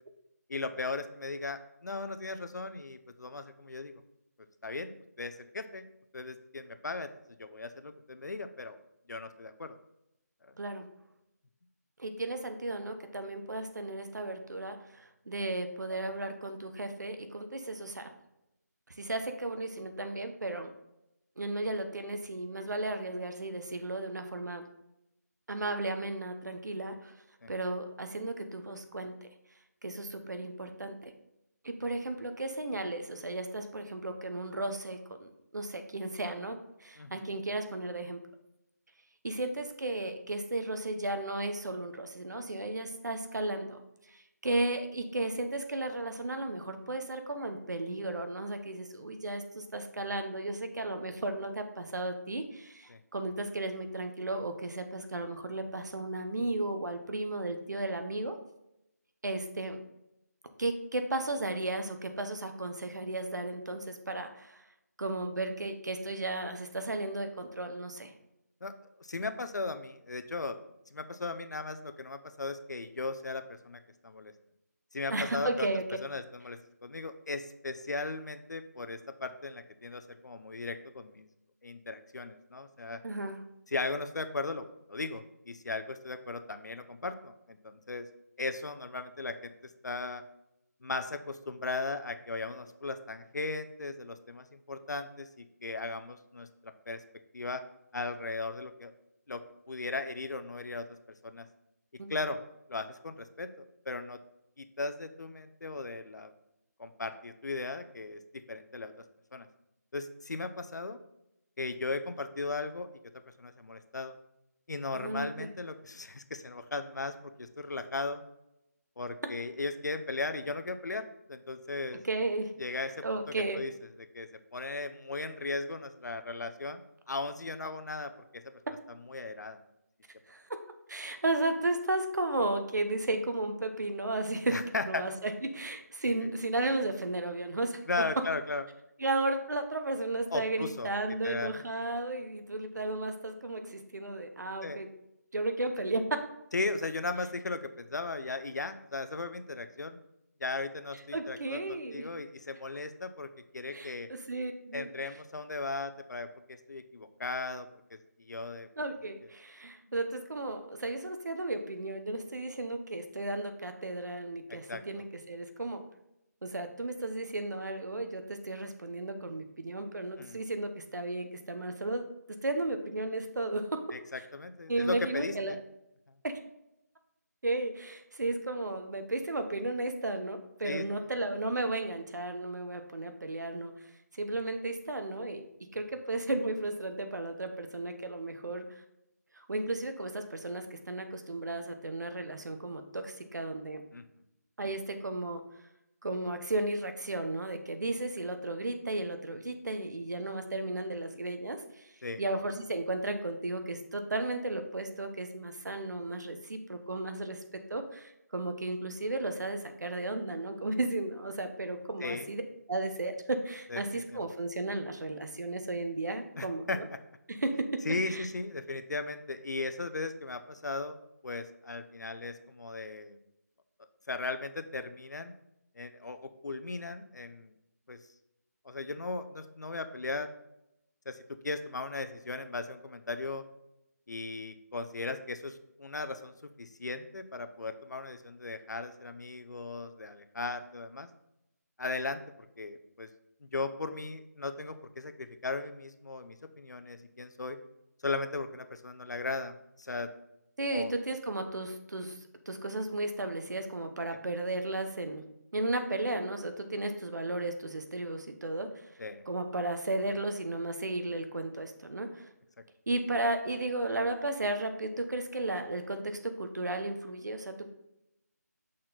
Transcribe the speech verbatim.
Y lo peor es que me diga: "No, no tienes razón y, pues, lo vamos a hacer como yo digo". Pues, está bien, usted es el jefe, usted es quien me paga, entonces yo voy a hacer lo que usted me diga, pero yo no estoy de acuerdo, ¿verdad? Claro. Y tiene sentido, ¿no? Que también puedas tener esta abertura de poder hablar con tu jefe y como tú dices, o sea, si se hace, qué bueno, y si no también, pero el no ya lo tienes y más vale arriesgarse y decirlo de una forma amable, amena, tranquila, Sí. pero haciendo que tu voz cuente, que eso es superimportante. Y, por ejemplo, ¿qué señales? O sea, ya estás, por ejemplo, que en un roce con, no sé, quien sea, ¿no? A Ujú. quien quieras poner de ejemplo. Y sientes que que este roce ya no es solo un roce, ¿no? Sino ya está escalando, que y que sientes que la relación a lo mejor puede estar como en peligro, ¿no? O sea, que dices: "Uy, ya esto está escalando". Yo sé que a lo mejor no te ha pasado a ti, Sí. comentas que eres muy tranquilo o que sepas que a lo mejor le pasó a un amigo o al primo del tío del amigo, este, ¿qué qué pasos darías o qué pasos aconsejarías dar entonces para como ver que que esto ya se está saliendo de control? No sé. No, sí me ha pasado a mí. De hecho, sí me ha pasado a mí, nada más lo que no me ha pasado es que yo sea la persona que está molesta. Sí me ha pasado que otras Okey, okey. personas estén molestas conmigo, especialmente por esta parte en la que tiendo a ser como muy directo con mis interacciones, ¿no? O sea, Ajá. si algo no estoy de acuerdo, lo lo digo, y si algo estoy de acuerdo, también lo comparto. Entonces, eso normalmente la gente está más acostumbrada a que vayamos más por las tangentes de los temas importantes y que hagamos nuestra perspectiva alrededor de lo que lo que pudiera herir o no herir a otras personas. Y Mm. claro, lo haces con respeto, pero no quitas de tu mente o de la compartir tu idea que es diferente a la de otras personas. Entonces, sí me ha pasado que yo he compartido algo y que otra persona se ha molestado. Y Ay, normalmente okey. lo que sucede es que se enojan más porque yo estoy relajado, porque ellos quieren pelear y yo no quiero pelear. Entonces, Okey, llega ese punto que tú okey. dices, de que se pone muy en riesgo nuestra relación, aun si yo no hago nada, porque esa persona está muy airada. Sí, sí ha pasado. O sea, tú estás como quien dice ahí como un pepino, así de que no vas ahí sin Sí. sin ánimos de ofender, obvio, ¿no? O sea, Claro, claro, como claro. y a lo mejor la otra persona está Obtuso, gritando, literal. enojado, y tú literal nomás estás como existiendo de: "Ah, Sí. okey, yo no quiero pelear". Sí, o sea, yo nada más dije lo que pensaba y ya y ya, o sea, esa fue mi interacción. Ya ahorita no estoy interactuando contigo y Okey. y se molesta porque quiere que Sí. entremos a un debate para ver por qué estoy equivocado, porque es y yo de, pues, es Okey. que O sea, tú es como, o sea, yo solo estoy dando mi opinión, yo no estoy diciendo que estoy dando cátedra, ni que así tiene exacto. que ser, es como, o sea, tú me estás diciendo algo y yo te estoy respondiendo con mi opinión, pero no te estoy Ujú. diciendo que está bien, que está mal, solo te estoy dando mi opinión, es todo. Exactamente, Y es me lo que imagino que la pediste. Ajá. okey, sí, es como, me pediste mi opinión esta, ¿no? Pero Sí, no sí. te la no me voy a enganchar, no me voy a poner a pelear, no, simplemente ahí está, ¿no? Y y creo que puede ser muy frustrante para la otra persona que a lo mejor o inclusive como estas personas que están acostumbradas a tener una relación como tóxica, donde Ujú. hay este como como acción y reacción, ¿no? De que dices y el otro grita, y el otro grita, y y ya nomás terminan de las greñas. Y Sí. a lo mejor si se encuentran contigo, que es totalmente lo opuesto, que es más sano, más recíproco, más respeto, como que inclusive los ha de sacar de onda, ¿no? Como diciendo, o sea, pero como así Sí, debería de ser, así es como definitivamente. funcionan las relaciones hoy en día, ¿cómo no? Sí, sí, sí, definitivamente. Y esas veces que me ha pasado, pues, al final es como de, o o sea, realmente terminan en o o culminan en, pues, o sea, yo no no es no voy a pelear. O sea, si tú quieres tomar una decisión en base a un comentario y consideras que eso es una razón suficiente para poder tomar una decisión de dejar de ser amigos, de alejarte o demás, adelante, porque, pues, yo por mí no tengo por qué sacrificar a mí mismo, mis opiniones y quién soy, solamente porque a una persona no le agrada. O sea, Sí, tú o tienes como tus tus tus cosas muy establecidas como para sí, perderlas en en una pelea, ¿no? O sea, tú tienes tus valores, tus estribos y todo, sí, como para cederlos y nomás seguirle el cuento a esto, ¿no? exacto. Y para y digo, la verdad, para cerrar rápido, ¿tú crees que la el contexto cultural influye? O sea, ¿tú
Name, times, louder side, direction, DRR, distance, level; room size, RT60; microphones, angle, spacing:
voice 1, 0.5-4.0 4.6-5.8 6.1-7.1 7.4-8.8 9.1-9.8 10.4-10.5 27.4-27.5 37.0-37.2 52.9-53.0 68.6-68.7 69.0-70.6 70.9-74.3 74.9-75.7 76.0-81.3 81.6-83.0 83.7-88.1 88.4-90.2 90.8-97.0 97.3-97.6 97.9-98.9 99.3-99.4 99.7-100.9 101.2-101.5 102.1-102.4 102.7-104.2 104.6-106.3 106.8-108.9 109.3-109.5 109.9-111.0 111.6-112.9 113.4-114.2 114.7-118.2 119.0-122.0 122.6-123.0 123.6-123.7 124.1-128.6 128.9-129.6 134.5-135.0 136.2-136.3 137.9-138.6 140.3-140.9 141.2-141.5 144.6-144.8 146.5-150.0 150.4-154.1 154.7-158.7 159.9-160.0 164.7-164.8 170.2-170.4 173.9-175.6 180.6-180.8 193.9-194.0 202.0-202.2 212.0-212.3 213.7-214.2 216.4-216.8 217.8-221.0 221.2-223.2 224.1-225.4 225.8-227.5 227.9-228.0 228.6-230.3 231.1-233.4 234.1-241.1 241.8-242.2 242.6-243.1 243.4-247.6 248.0-250.1 250.7-250.9 259.0-259.2, left 3 dB, 80° left, 9 dB, 0.7 m, -37 dB
voice 2, 10.6-10.9 12.0-18.1 19.0-20.7 21.4-24.6 25.5-27.1 27.5-29.1 29.8-31.1 31.6-38.2 39.2-43.8 44.1-58.4 59.2-59.8 60.6-64.6 65.0-68.1 75.1-75.8 83.0-83.4 102.0-102.1 114.9-115.5 122.0-122.5 123.0-123.6 130.3-130.4 130.9-134.6 134.9-137.8 139.0-144.9 145.3-146.0 151.1-152.1 153.7-154.9 158.8-165.8 166.4-173.8 174.7-175.6 176.2-176.3 177.4-183.7 184.2-185.4 185.7-188.7 189.5-193.8 194.6-195.4 196.0-201.9 202.2-212.4 212.7-216.9 217.3-217.8 218.1-218.3 250.6-252.2 252.5-255.2 255.5-258.9 259.3-262.3 262.9-267.6, right 2 dB, 85° right, 7 dB, 1.0 m, -34 dB
6.3 x 4.3 x 4.1 m, 0.86 s
figure-of-eight pair, 170°, 9 cm